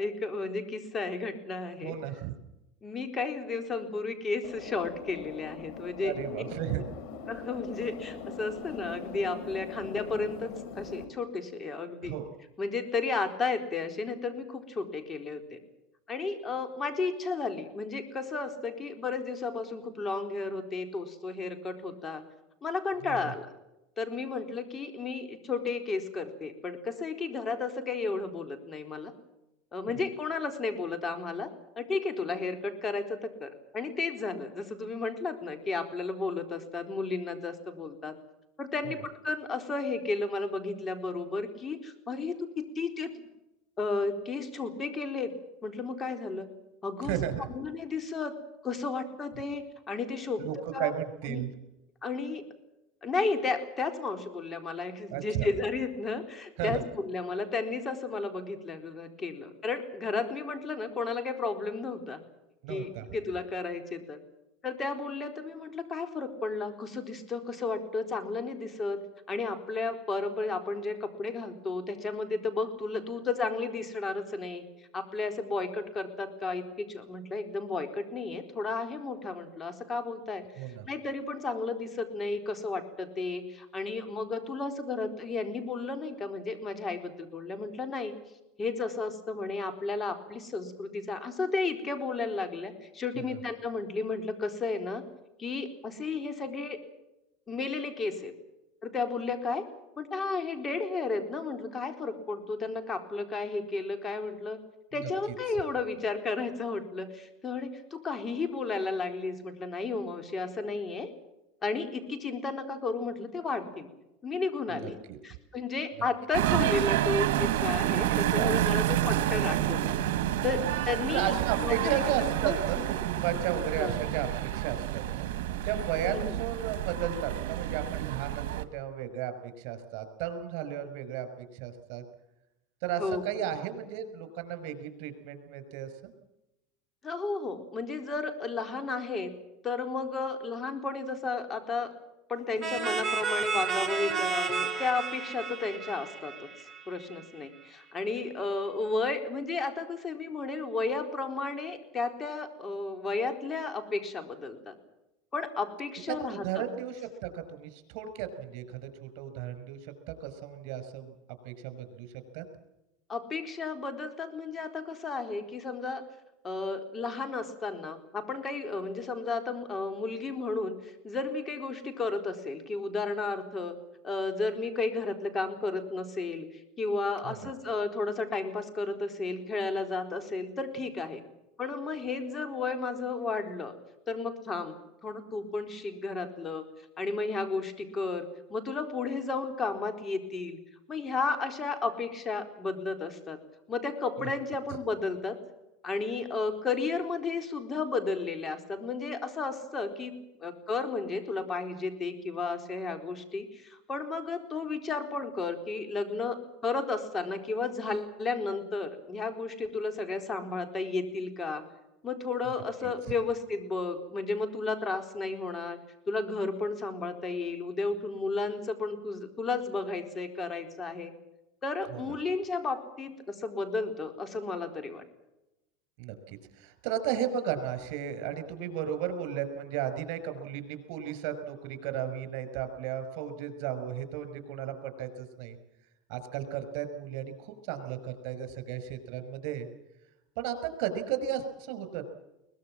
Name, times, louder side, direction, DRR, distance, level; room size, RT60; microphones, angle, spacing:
voice 1, 0.0-2.0 2.8-6.1 7.3-12.1 12.6-15.6 16.1-22.2 22.6-23.5 24.0-29.1 29.7-31.5 31.8-38.2 38.6-43.1 43.8-45.3 45.6-46.5 46.8-47.2 47.5-48.3 48.6-50.4 50.7-50.9 51.3-51.5 52.0-52.4 53.0-62.2 62.7-64.2 64.6-69.0 69.3-74.6 74.9-88.1 88.6-95.0 95.4-96.8 97.5-98.3 98.8-99.6 100.0-104.6 104.9-111.1 111.6-113.9 114.2-115.0 115.2-119.9 120.4-121.3 121.6-122.0 122.4-122.6 123.8-124.0 126.1-126.4 133.0-133.5 137.0-139.3 139.6-141.9 142.3-146.5 146.9-154.8 155.3-156.4 163.1-166.0 166.4-173.7 174.0-181.2 181.6-183.7 184.1-186.7 187.0-190.6 190.9-193.4 193.7-195.4 195.8-206.4 206.6-211.6 212.0-215.8 216.1-221.1 221.6-225.0, left 4 dB, 25° left, 6 dB, 4.0 m, -33 dB
voice 2, 1.8-2.3 6.0-6.8 12.0-12.3 23.0-23.2 29.9-30.0 38.8-38.9 47.0-47.5 50.4-51.5 55.1-55.5 56.6-56.8 62.6-63.1 80.6-80.9 114.8-115.2 116.5-116.6 118.1-118.7 120.4-120.6 121.1-122.8 123.0-125.3 125.6-132.0 132.8-135.9 156.1-161.1 161.4-162.1 162.3-162.4 177.2-177.5 221.9-222.0 226.0-235.6 236.1-239.7 240.4-242.0, right 10 dB, 70° right, 9 dB, 5.4 m, -34 dB
sound 1, 4.4-11.0, left 5 dB, 70° left, 4.3 m, -42 dB
sound 2, 116.3-128.6, right 13 dB, 85° right, 1.5 m, -29 dB
sound 3, 142.6-147.2, right 5 dB, 15° right, 3.5 m, -32 dB
22.5 x 20.0 x 7.5 m, 0.91 s
supercardioid pair, 120°, 0 cm